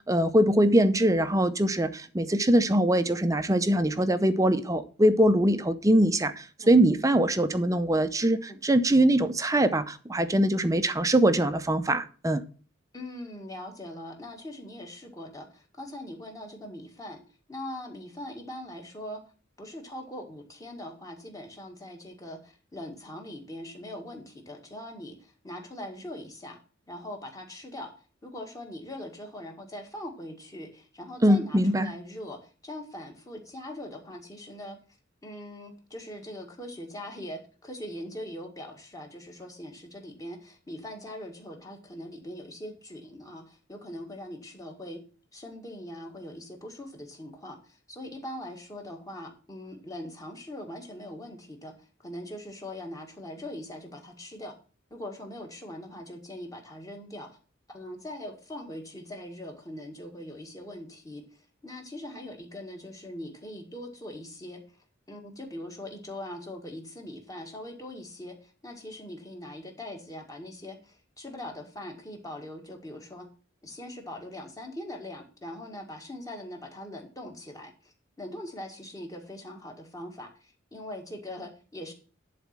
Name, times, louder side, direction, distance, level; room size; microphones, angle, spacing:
voice 1, 0.1-12.4 31.2-31.9, right 1 dB, 15° right, 0.6 m, -23 dB
voice 2, 12.9-17.2 17.5-19.2 19.6-26.6 26.9-27.9 28.2-34.8 35.2-45.0 45.3-54.5 54.9-57.4 57.7-64.6 65.1-73.3 73.6-81.9, left 1 dB, 20° left, 1.8 m, -41 dB
10.5 x 4.2 x 7.5 m
head